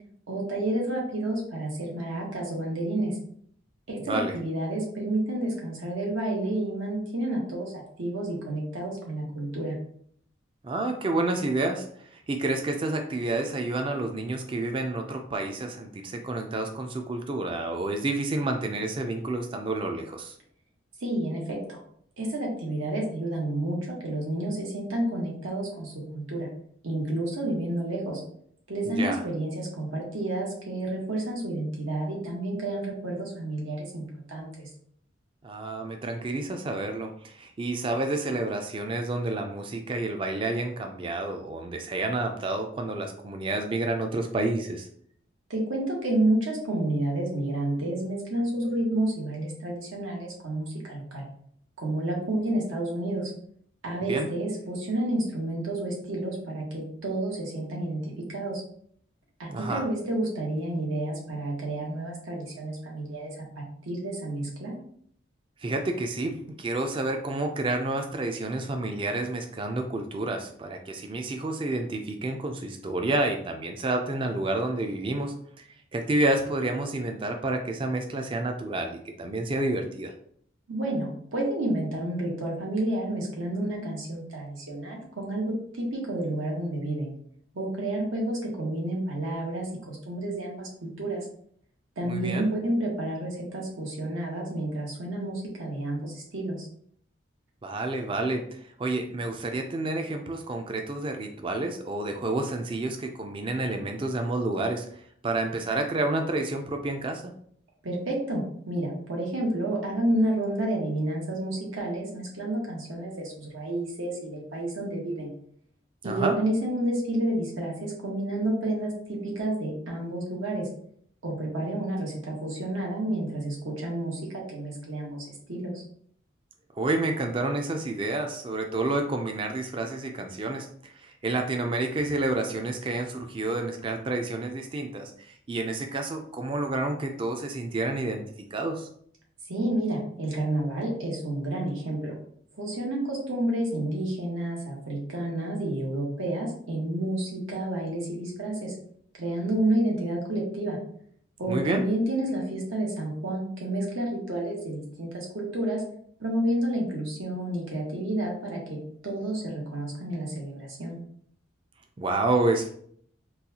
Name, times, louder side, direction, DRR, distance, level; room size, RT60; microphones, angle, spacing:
voice 1, 0.3-3.2 3.9-9.8 21.0-21.8 22.2-26.5 26.8-28.2 28.7-34.7 45.5-51.2 51.8-53.3 53.8-58.0 58.3-58.6 59.4-64.7 80.7-85.4 85.8-87.1 87.5-91.2 92.0-96.7 107.8-115.3 116.0-118.9 119.3-120.7 121.2-124.2 124.5-125.8 139.5-142.1 142.6-148.7 149.1-150.8 151.4-155.8 156.2-158.8 159.0-161.0, right 1 dB, 85° right, -2 dB, 1.1 m, -30 dB
voice 2, 4.0-4.4 10.6-20.4 28.9-29.2 35.4-44.9 54.1-54.3 59.5-59.9 65.6-75.6 75.9-80.1 92.0-92.5 97.6-107.3 116.0-116.4 126.8-138.9 151.5-151.8 162.0-162.7, right 2 dB, 25° right, 4 dB, 0.3 m, -29 dB
3.9 x 2.3 x 2.8 m, 0.63 s
head